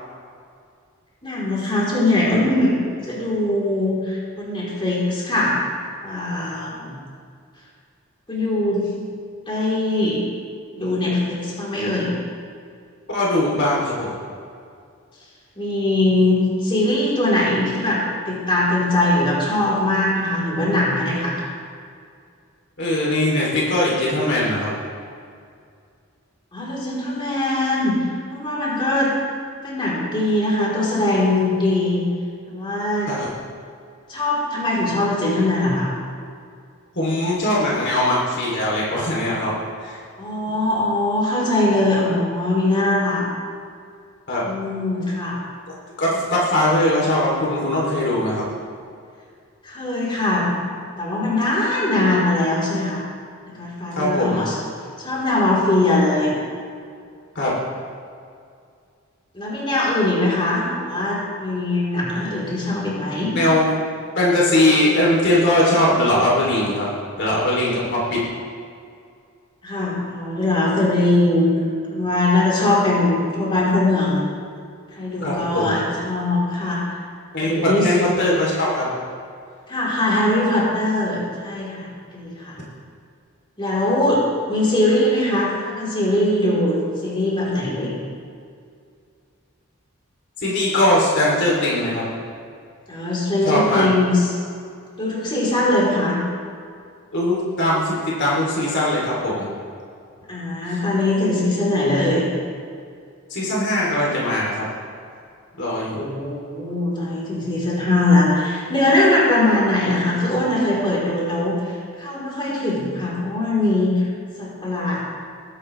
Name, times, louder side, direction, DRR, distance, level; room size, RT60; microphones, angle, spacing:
voice 1, 1.2-2.7 3.0-5.6 6.0-6.9 8.3-9.1 9.5-10.2 10.7-12.1 15.6-21.3 26.5-29.1 29.6-32.0 32.5-33.1 34.1-35.9 40.2-43.2 44.4-45.4 46.1-46.2 49.6-50.7 51.0-53.0 53.5-54.5 55.0-56.3 59.3-63.4 69.6-71.6 71.9-74.2 75.0-77.0 77.4-77.9 79.7-82.6 83.6-88.0 92.9-94.3 95.0-96.2 100.3-102.3 105.9-114.1 114.4-115.0, left 2 dB, 25° left, -6 dB, 3.9 m, -21 dB
voice 2, 13.1-14.2 22.8-24.7 33.1-33.3 36.9-39.5 39.8-40.0 44.3-44.4 46.0-48.5 54.0-54.4 57.3-57.5 63.3-63.7 64.1-66.9 67.2-68.2 75.2-75.8 77.3-78.9 90.4-92.1 93.4-93.9 97.1-99.5 103.3-104.7 105.6-106.0, left 1 dB, 55° left, -5 dB, 3.3 m, -20 dB
20.0 x 11.5 x 3.4 m, 2.3 s
head